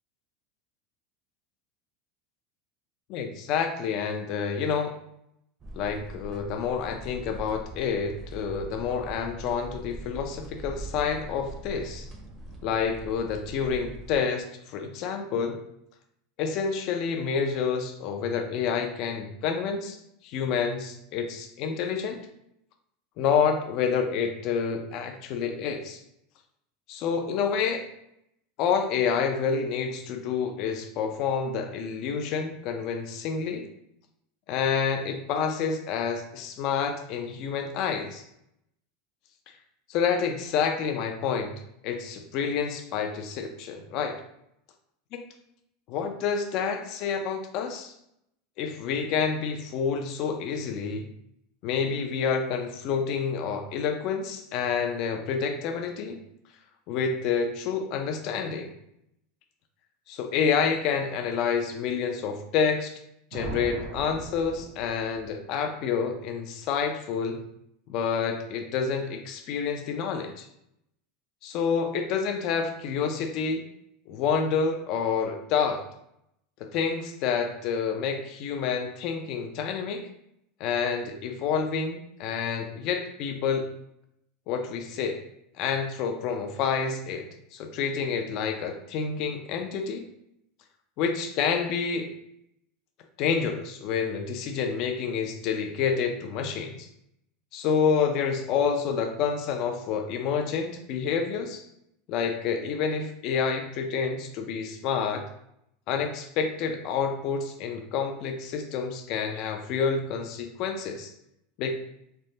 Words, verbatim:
Exactly. And, uh, you know, like uh, the more I think about it, uh, the more I am drawn to the philosophical side of this. Like uh, the Turing test, for example, essentially measures uh, whether A I can convince humans it's intelligent, not whether it uh, actually is. So, in a way, all A I really needs to do is perform the illusion convincingly, and it passes as smart in human eyes. So, that's exactly my point. It's brilliance by deception, right? But what does that say about us? If we can be fooled so easily, maybe we are conflating uh, eloquence and uh, predictability with uh, true understanding. So A I can analyze millions of text, generate answers, and appear insightful, but it doesn't experience the knowledge. So it doesn't have curiosity, wonder, or doubt. The things that uh, make human thinking dynamic and evolving, and yet people, what we say, anthropomorphize it. So treating it like a thinking entity, which can be dangerous when decision making is delegated to machines. So there is also the concern of uh, emergent behaviors, like uh, even if A I pretends to be smart, unexpected outputs in complex systems can have real consequences. Be-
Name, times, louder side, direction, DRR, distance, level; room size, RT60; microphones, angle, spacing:
voice 1, 3.1-4.9 5.7-12.1 12.6-15.6 16.4-20.0 20.2-22.2 23.2-26.0 26.9-27.9 28.6-33.7 34.5-38.2 39.9-41.5 41.8-44.2 45.9-47.9 48.6-51.1 51.6-56.2 56.9-58.7 60.1-62.9 63.3-67.4 67.9-70.5 71.4-73.6 74.1-75.9 76.6-80.1 80.6-83.7 84.5-85.2 85.6-90.1 91.0-92.1 93.2-96.9 97.5-101.6 102.1-105.2 105.9-111.1 111.6-111.7, left 6 dB, 50° left, 5 dB, 0.4 m, -28 dB
sound 1, 5.6-14.2, right 2 dB, 25° right, 0.6 m, -42 dB
sound 2, 63.3-65.3, right 2 dB, 70° right, 0.5 m, -38 dB
3.3 x 2.1 x 2.7 m, 0.77 s
supercardioid pair, 130°, 0 cm